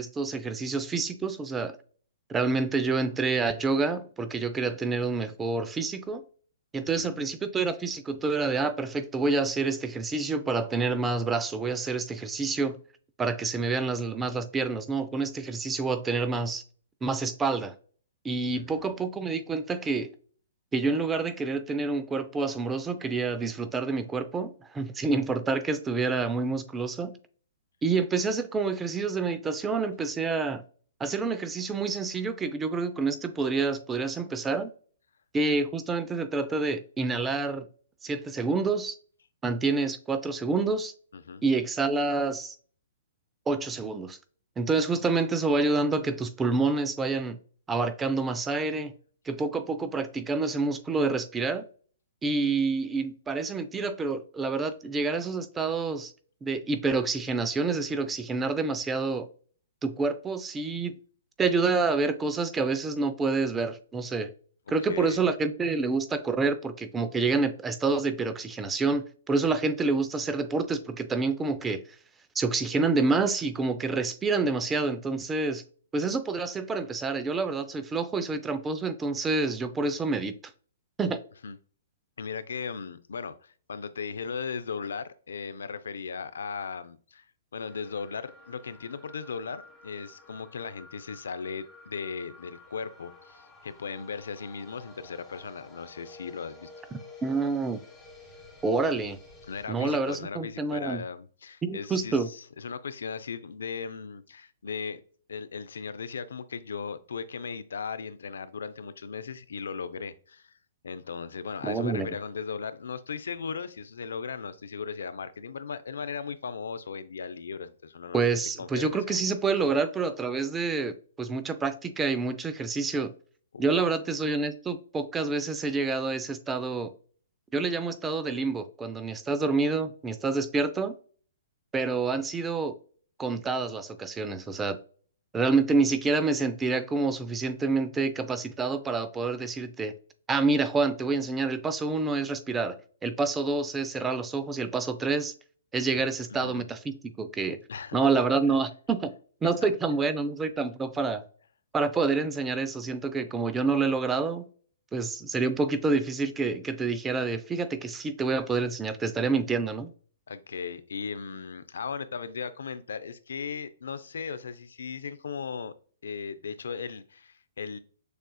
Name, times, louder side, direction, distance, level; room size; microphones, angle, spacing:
voice 1, 0.0-1.8 2.3-6.2 6.7-12.8 13.2-16.6 17.0-17.7 18.2-20.1 20.7-27.2 27.8-30.6 31.0-34.7 35.3-37.7 38.0-39.0 39.4-40.9 41.4-42.6 43.5-44.2 44.6-47.4 47.7-48.9 49.3-51.6 52.2-56.1 56.4-59.3 59.8-61.0 61.4-64.3 64.7-71.8 72.4-75.6 75.9-80.3 81.0-81.2 97.2-97.8 98.6-99.2 99.7-101.0 101.6-102.3 111.6-112.2 118.1-123.1 123.6-126.9 127.5-131.0 131.7-132.7 133.2-134.8 135.3-139.9 140.3-142.8 143.0-145.3 145.7-147.6 147.9-149.1 149.4-151.2 151.7-154.5 154.9-159.9, right 4 dB, 15° right, 0.4 m, -28 dB
voice 2, 6.8-7.2 18.5-18.9 41.1-41.4 64.9-65.2 81.4-81.6 82.2-87.3 87.5-96.7 99.5-105.0 105.3-110.6 110.8-118.2 118.6-119.2 146.0-146.1 146.4-146.7 147.7-148.0 149.4-149.7 160.3-165.7 166.0-167.8, left 5 dB, 75° left, 0.4 m, -37 dB
sound 1, 87.6-99.7, left 2 dB, 10° left, 1.1 m, -52 dB
6.6 x 2.4 x 2.2 m
hypercardioid pair, 130°, 0 cm